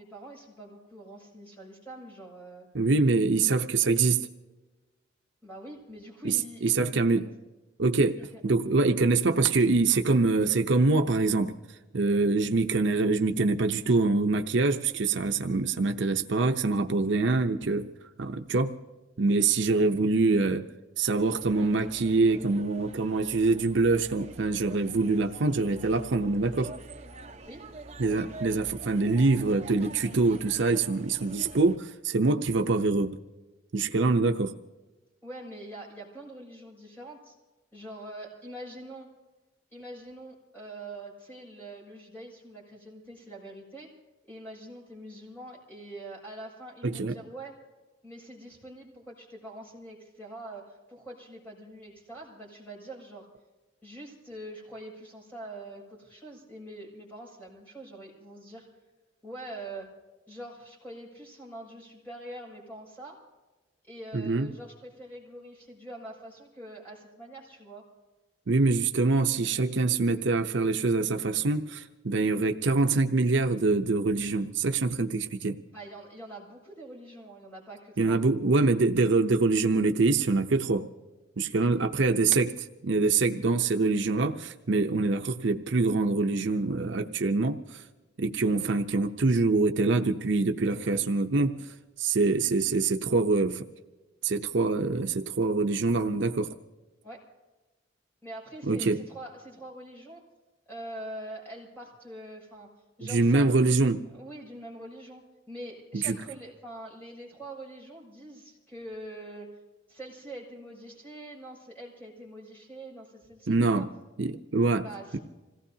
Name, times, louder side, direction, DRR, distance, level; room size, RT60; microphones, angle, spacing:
voice 1, 0.0-2.7 5.4-7.3 8.2-8.3 27.4-27.6 35.2-37.3 37.7-39.1 39.7-43.9 44.3-47.5 48.0-53.3 53.8-58.7 59.2-59.9 60.3-63.2 63.9-67.8 75.7-78.2 81.6-81.7 97.0-97.2 98.2-100.2 100.7-102.7 103.0-103.5 104.1-109.5 109.9-113.8 114.8-115.2, right 1 dB, 10° left, -2 dB, 6.3 m, -44 dB
voice 2, 2.7-4.3 6.2-7.3 7.8-11.5 11.9-17.9 18.2-18.7 19.2-20.7 21.0-26.7 28.0-33.2 33.7-34.5 46.8-47.2 64.1-64.5 68.5-75.6 78.0-80.9 81.4-87.8 88.2-93.7 94.2-96.6 98.7-99.0 103.0-104.0 105.9-106.2 113.5-113.9 114.2-114.8, right 3 dB, 65° right, 6 dB, 0.7 m, -25 dB
sound 1, 21.2-31.8, right 2 dB, 35° right, 1.0 m, -46 dB
27.0 x 18.0 x 2.8 m, 1.2 s
head